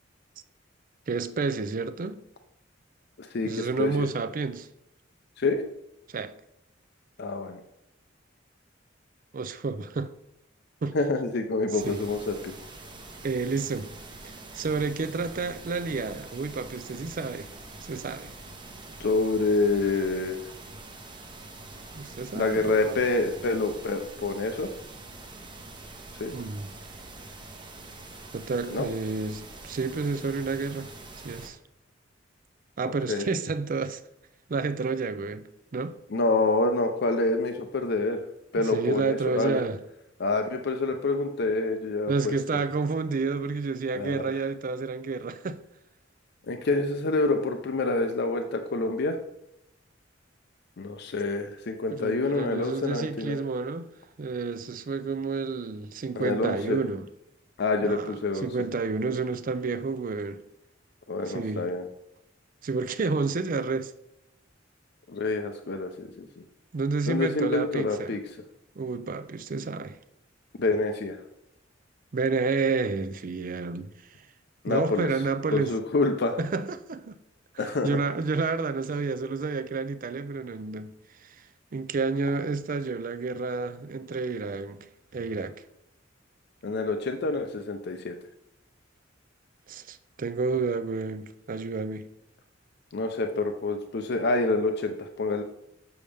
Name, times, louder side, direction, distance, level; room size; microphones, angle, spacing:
voice 1, 1.1-2.2 3.4-4.7 6.1-6.3 9.3-10.1 10.8-11.0 11.7-12.0 13.2-13.9 14.2-17.5 17.9-18.3 21.9-23.0 26.3-26.7 28.3-30.9 31.2-31.6 32.8-34.0 34.5-35.5 35.7-36.0 38.5-39.8 42.1-45.6 51.9-53.9 54.2-57.1 57.8-58.1 58.4-60.4 61.3-61.7 62.6-63.9 66.7-68.2 68.8-70.0 72.1-73.9 74.7-75.8 76.4-77.2 77.5-80.9 81.2-81.5 81.7-85.6 89.7-92.1, right 4 dB, 45° right, 0.4 m, -30 dB
voice 2, 3.2-4.1 5.4-5.6 7.2-7.6 10.9-12.5 19.0-20.4 22.3-24.7 26.2-26.3 28.7-28.9 32.8-33.3 36.1-38.2 38.5-39.6 40.2-42.3 43.9-44.3 46.5-49.2 50.8-53.4 56.1-56.8 57.6-58.5 61.1-61.9 65.1-66.4 67.1-68.2 70.6-71.2 74.6-75.1 75.5-76.4 77.6-78.0 86.6-88.2 92.9-95.4, left 3 dB, 60° left, 0.6 m, -27 dB
White Noise, 11.8-31.5, right 2 dB, 25° right, 0.9 m, -45 dB
6.9 x 6.3 x 3.4 m
head